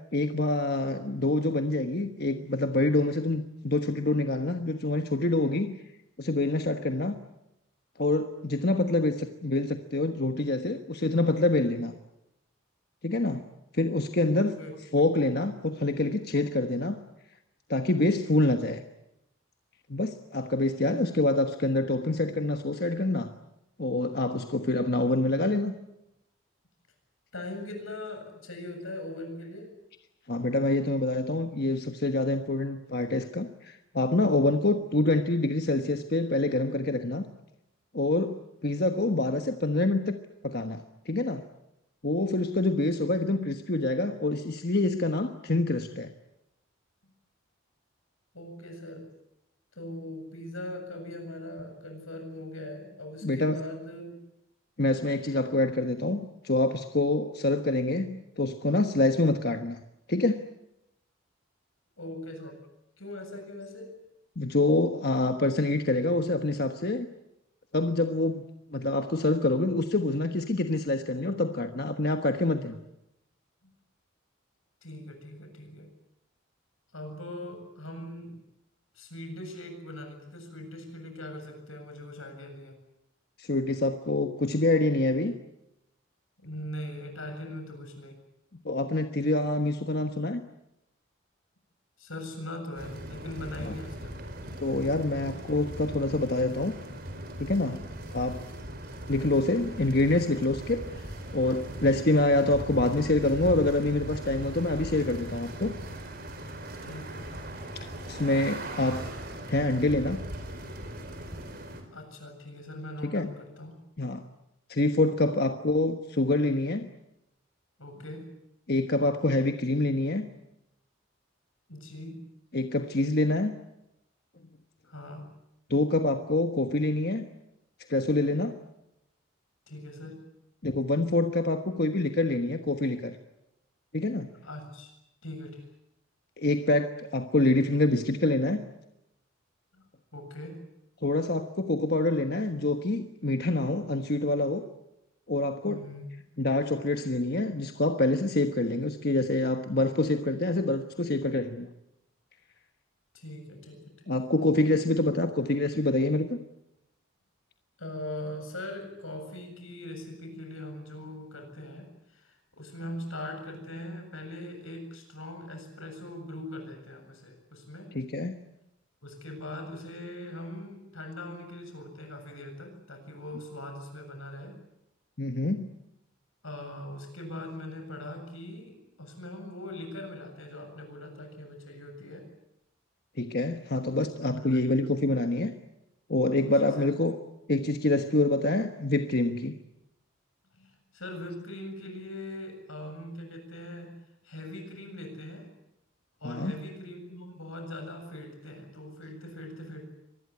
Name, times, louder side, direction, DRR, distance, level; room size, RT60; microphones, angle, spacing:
voice 1, 0.1-5.8 6.2-7.2 8.0-11.9 13.0-13.4 13.7-14.5 14.9-17.0 17.7-18.8 19.9-23.3 23.8-25.7 30.3-37.2 37.9-38.4 38.6-40.2 40.4-41.4 42.0-46.1 53.2-53.6 54.8-59.8 60.1-60.4 64.4-67.1 67.7-68.4 68.7-72.8 83.4-85.3 88.6-90.4 93.7-93.8 94.6-96.7 97.4-97.8 98.1-98.4 99.1-101.0 101.3-105.7 107.7-109.0 109.5-110.2 113.0-113.3 114.0-114.2 114.7-116.9 118.7-120.3 122.5-123.5 125.7-127.3 127.9-128.5 130.6-133.1 133.9-134.3 136.4-138.6 141.0-144.6 145.3-145.8 146.4-151.7 154.1-156.4 167.9-168.4 175.2-175.7 183.2-185.5 186.1-187.2 187.5-189.5 196.2-196.5, left 2 dB, 50° left, 6 dB, 1.3 m, -26 dB
voice 2, 14.3-14.7 20.8-21.2 27.3-29.7 48.3-49.1 49.7-54.2 62.0-62.6 63.0-63.9 73.6-73.7 74.8-75.9 76.9-78.4 78.9-82.8 86.4-88.2 92.0-94.2 106.8-107.3 111.9-113.8 115.3-115.4 117.8-118.3 121.7-122.2 124.8-125.3 129.7-130.2 134.4-134.9 135.2-135.6 139.7-139.8 140.1-140.6 145.6-146.1 153.1-153.8 154.3-154.4 157.8-167.9 169.0-174.6 176.4-182.3 184.2-185.2 186.5-186.9 190.5-193.9 194.2-195.5 196.2-199.9, left 1 dB, 90° left, 5 dB, 7.8 m, -41 dB
sound 1, 92.8-111.8, right 1 dB, 45° right, 4.4 m, -39 dB
25.0 x 20.0 x 9.6 m, 0.87 s
head